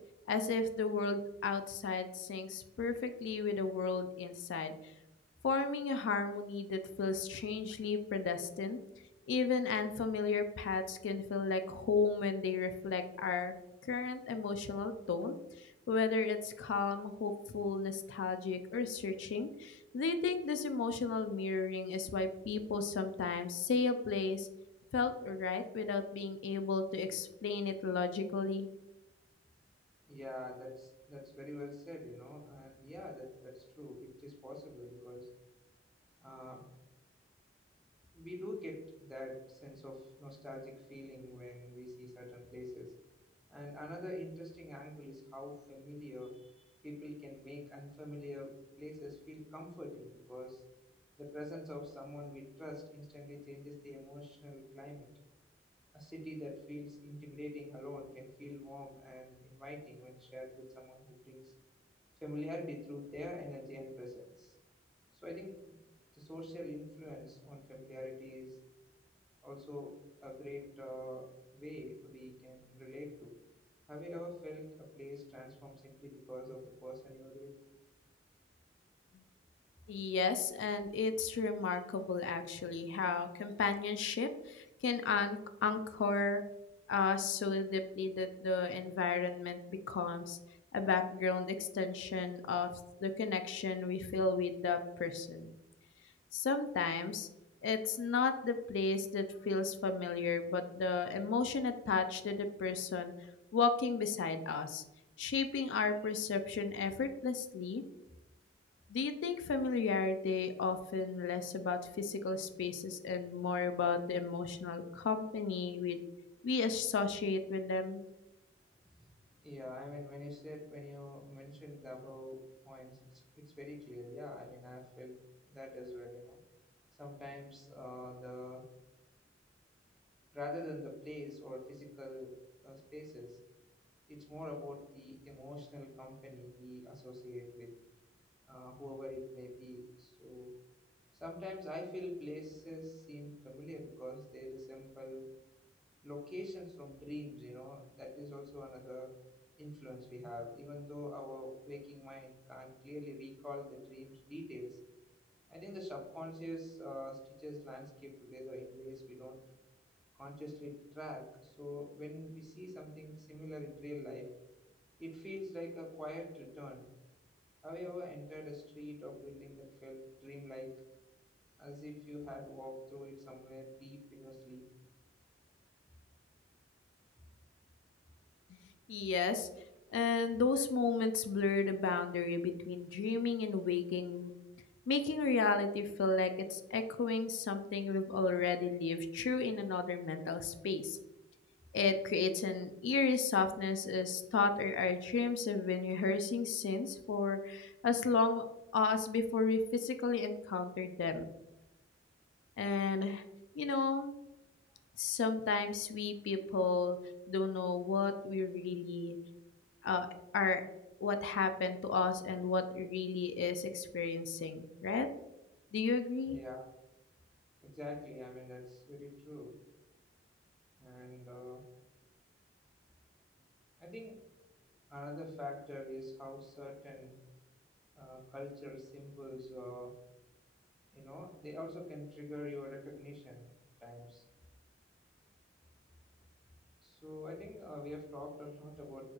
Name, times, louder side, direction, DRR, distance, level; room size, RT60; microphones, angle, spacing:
voice 1, 0.3-4.8 5.4-8.8 9.3-13.5 13.8-24.5 24.9-28.7 79.9-86.4 86.9-89.6 89.9-90.4 90.7-92.7 93.0-95.5 96.3-97.3 97.6-103.1 103.5-104.8 105.2-107.8 108.9-116.0 116.4-118.0 178.9-179.5 179.9-184.3 184.9-191.0 191.7-198.4 198.7-201.3 202.6-203.2 203.6-204.1 205.0-207.0 207.3-209.2 209.8-210.1 210.3-210.6 211.0-215.1 215.7-216.4, left 4 dB, 85° left, 10 dB, 0.3 m, -34 dB
voice 2, 30.1-35.3 36.2-36.7 38.1-42.9 43.5-50.6 51.2-55.1 55.9-61.5 62.2-64.6 65.2-65.8 66.1-68.6 69.4-73.3 73.9-77.5 119.0-125.2 125.5-126.4 127.0-128.7 130.3-133.4 134.1-137.7 138.5-140.5 141.2-145.3 146.0-149.2 149.6-154.8 155.5-159.4 160.1-164.3 165.0-166.9 167.6-170.8 171.6-174.7 216.3-216.7 217.6-219.6 220.8-221.7 223.8-224.2 224.9-227.2 228.0-230.0 230.9-233.5 233.8-234.2 236.8-239.1, left 1 dB, ahead, 0 dB, 0.6 m, -47 dB
4.4 x 3.0 x 2.3 m, 0.93 s
head